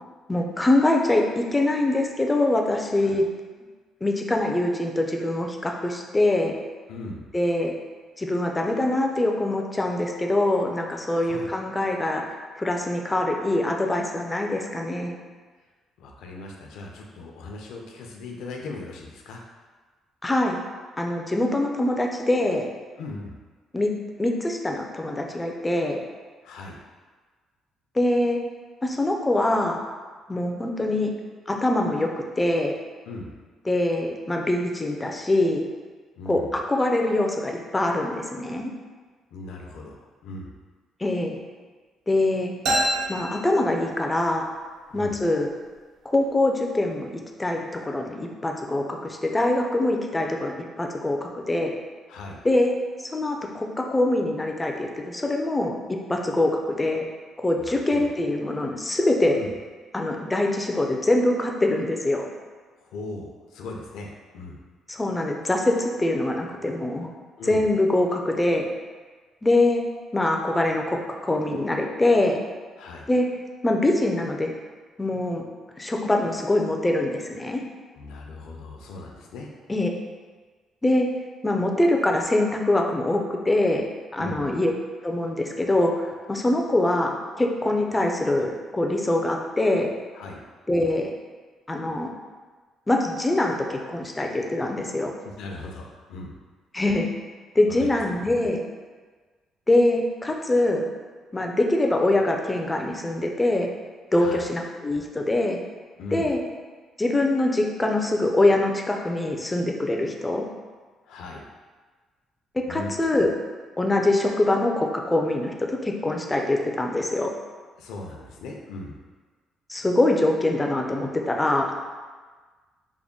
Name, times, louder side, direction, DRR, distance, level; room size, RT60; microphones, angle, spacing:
voice 1, 0.3-3.3 4.0-6.5 7.3-7.7 8.2-15.1 20.2-20.6 21.0-22.7 23.7-23.9 24.2-26.0 28.0-28.4 28.8-29.8 30.3-31.1 31.5-32.1 32.4-32.7 33.6-35.7 36.3-38.7 41.0-41.4 42.1-42.5 43.1-44.4 44.9-45.5 46.1-51.7 52.4-55.7 56.1-57.0 57.4-59.4 59.9-62.3 64.9-67.1 67.4-68.7 69.4-69.8 70.1-72.4 73.1-73.3 73.6-74.5 75.0-75.4 75.8-77.6 79.7-79.9 80.8-81.1 81.4-83.2 83.5-83.9 84.1-84.7 85.0-89.9 90.7-91.1 91.7-92.1 92.9-95.1 96.7-97.1 97.6-98.6 99.7-100.8 101.3-103.7 104.1-105.6 106.1-106.4 107.0-110.4 112.5-113.3 113.8-117.3 119.7-121.7, left 1 dB, 10° left, 2 dB, 0.3 m, -23 dB
voice 2, 6.9-7.3 11.2-11.5 16.0-19.4 23.0-23.3 26.4-26.8 33.0-33.3 36.2-36.5 39.3-40.0 40.2-40.5 44.9-45.1 52.1-52.4 57.6-58.1 59.3-59.5 62.8-64.6 67.4-67.6 72.8-73.1 77.9-79.5 84.2-84.5 90.1-90.4 95.2-96.3 97.7-97.9 104.2-104.4 106.0-106.3 111.0-111.4 112.7-112.9 117.8-119.0, left 2 dB, 80° left, 0 dB, 0.5 m, -38 dB
sound 1, 42.7-44.4, right 1 dB, 80° right, 0.7 m, -27 dB
3.5 x 2.1 x 3.6 m, 1.4 s
cardioid pair, 165°, 0 cm